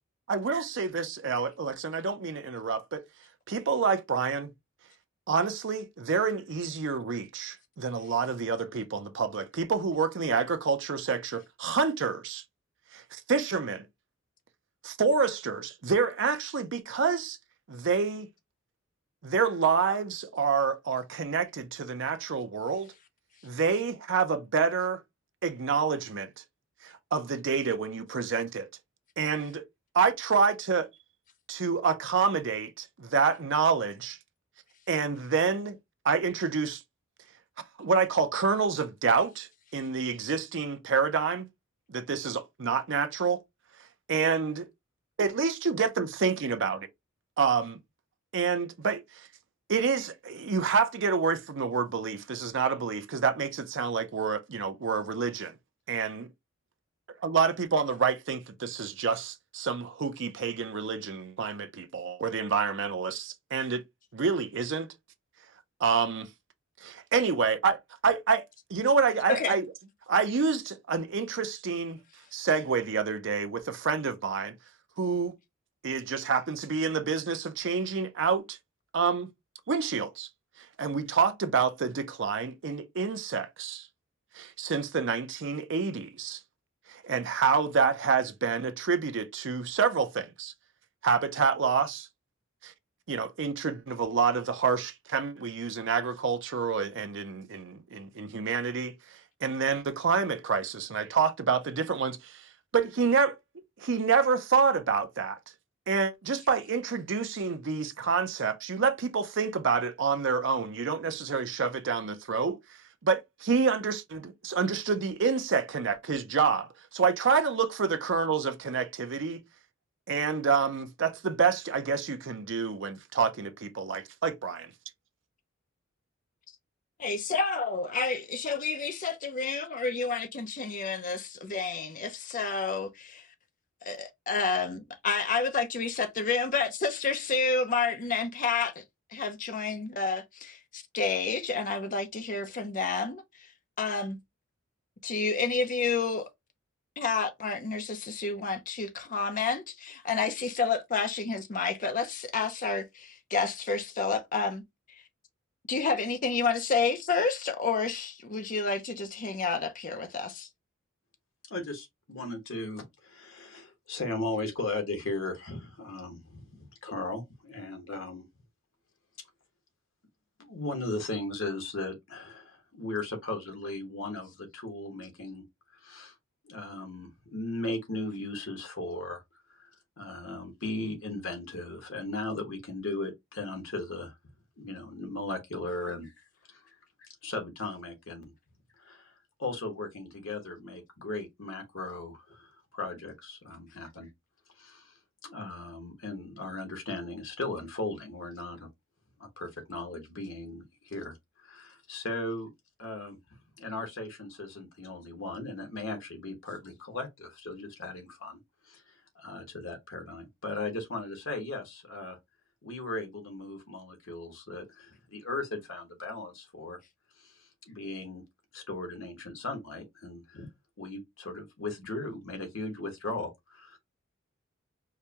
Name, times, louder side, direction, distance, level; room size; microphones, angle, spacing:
voice 1, 0.3-3.0 3.5-4.5 5.3-12.4 12.9-13.9 14.8-17.4 17.7-18.3 19.2-22.9 23.4-25.0 25.4-26.3 26.8-28.7 29.2-29.6 29.9-30.9 31.5-34.2 34.9-35.8 36.0-36.8 37.8-41.5 41.9-43.4 44.1-44.5 45.2-46.9 47.4-47.8 48.3-49.3 49.7-55.5 55.9-56.3 57.2-63.8 64.1-64.9 65.8-66.3 66.8-68.4 68.7-69.7 70.1-72.0 72.3-74.5 75.0-75.3 75.8-78.6 78.9-79.3 79.7-80.3 80.8-83.9 84.4-86.4 86.9-90.5 91.0-92.1 92.6-92.7 93.1-98.9 99.4-102.4 102.7-103.4 103.8-105.4 105.9-112.6 113.0-119.4 120.1-124.7, right 5 dB, 65° right, 0.6 m, -27 dB
voice 2, 127.0-133.2 133.8-134.8 135.0-138.8 139.1-143.2 143.8-144.2 145.0-146.3 147.0-154.6 155.7-160.5, left 4 dB, 40° left, 0.6 m, -29 dB
voice 3, 161.5-168.3 170.4-175.4 175.8-176.1 176.4-179.2 179.5-179.7 180.0-184.2 184.6-186.6 187.0-188.3 188.8-189.1 189.4-194.1 194.6-194.9 195.2-198.7 199.2-201.2 201.4-202.5 202.8-203.2 203.6-208.4 208.7-208.8 209.1-212.2 212.6-216.8 217.2-217.3 217.7-218.2 218.5-220.5 220.8-223.8, left 2 dB, 80° left, 1.3 m, -37 dB
4.8 x 2.2 x 2.8 m
head